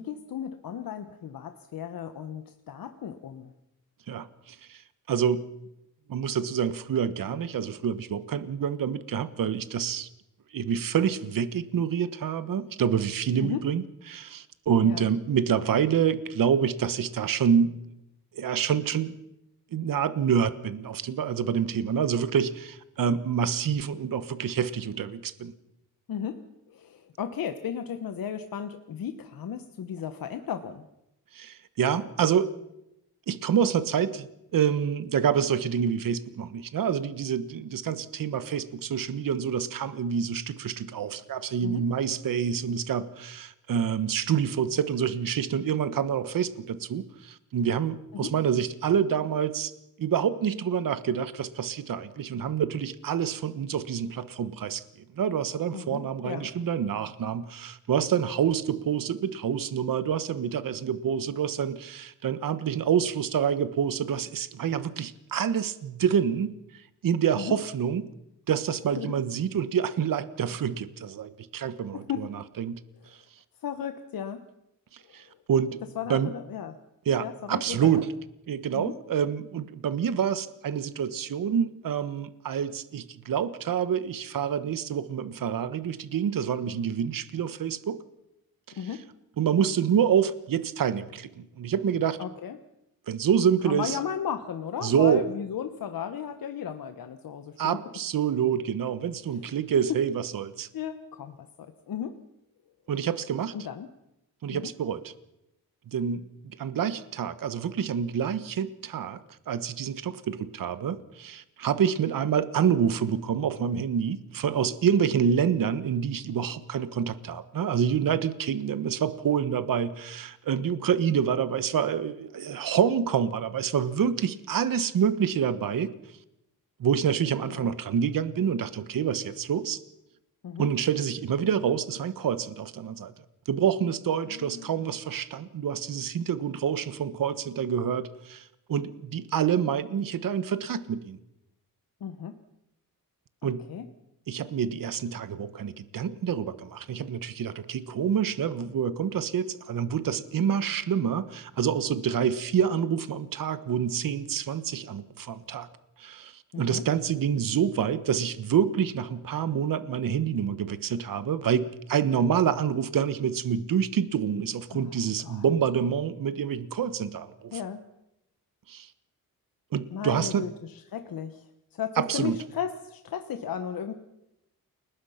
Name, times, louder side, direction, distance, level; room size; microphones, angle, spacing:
voice 1, 0.0-3.5 13.4-13.6 14.8-15.1 26.1-30.8 41.6-41.8 48.1-48.3 55.7-56.5 67.3-67.5 69.0-69.2 71.9-72.3 73.6-74.4 75.0-75.4 75.9-76.7 77.2-77.8 78.7-79.0 88.8-89.0 92.2-92.6 93.7-97.8 99.9-100.0 100.7-102.2 103.5-103.9 104.5-104.7 127.5-127.7 130.4-130.7 134.3-134.8 142.0-142.4 143.4-143.9 156.5-156.9 164.7-165.4 167.5-167.8 169.9-173.9, left 8 dB, 70° left, 1.3 m, -35 dB
voice 2, 4.1-4.8 5.1-5.5 6.1-10.1 10.5-17.8 18.3-19.1 19.7-25.5 31.3-32.5 33.3-49.7 50.0-54.8 55.2-66.6 67.0-68.1 68.5-72.8 75.1-75.8 76.1-76.3 77.1-78.1 78.5-88.0 89.4-92.2 93.1-94.0 94.8-95.2 97.6-100.7 102.9-103.5 104.4-105.1 105.9-109.2 109.5-125.9 126.8-129.8 130.6-133.1 133.5-141.2 143.4-143.6 144.3-155.7 156.0-167.6 168.7-168.9 169.7-170.5 172.0-172.4, right 8 dB, 65° right, 1.4 m, -27 dB
29.5 x 19.5 x 5.8 m
wide cardioid pair, 155°, 36 cm